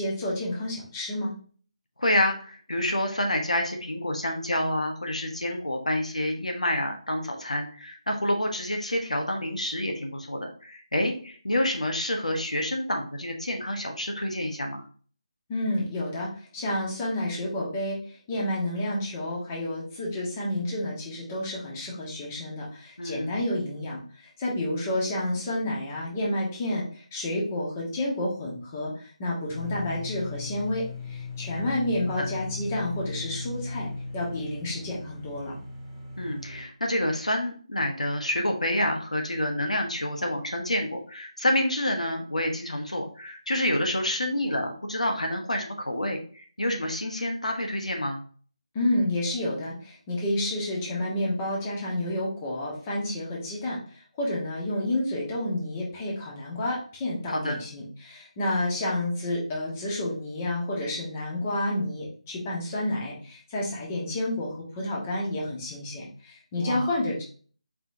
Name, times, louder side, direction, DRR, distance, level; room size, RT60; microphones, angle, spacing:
voice 1, 0.0-1.3 15.5-35.5 48.7-67.2, left 1 dB, 20° left, -4 dB, 1.5 m, -30 dB
voice 2, 2.0-14.8 23.0-23.4 32.2-32.3 36.2-48.2 57.3-57.6 66.6-66.9, left 1 dB, 80° left, 3 dB, 1.0 m, -28 dB
sound 1, 29.5-36.6, left 3 dB, 15° right, 1.6 m, -37 dB
4.9 x 3.8 x 2.7 m, 0.43 s
figure-of-eight pair, 155°, 4 cm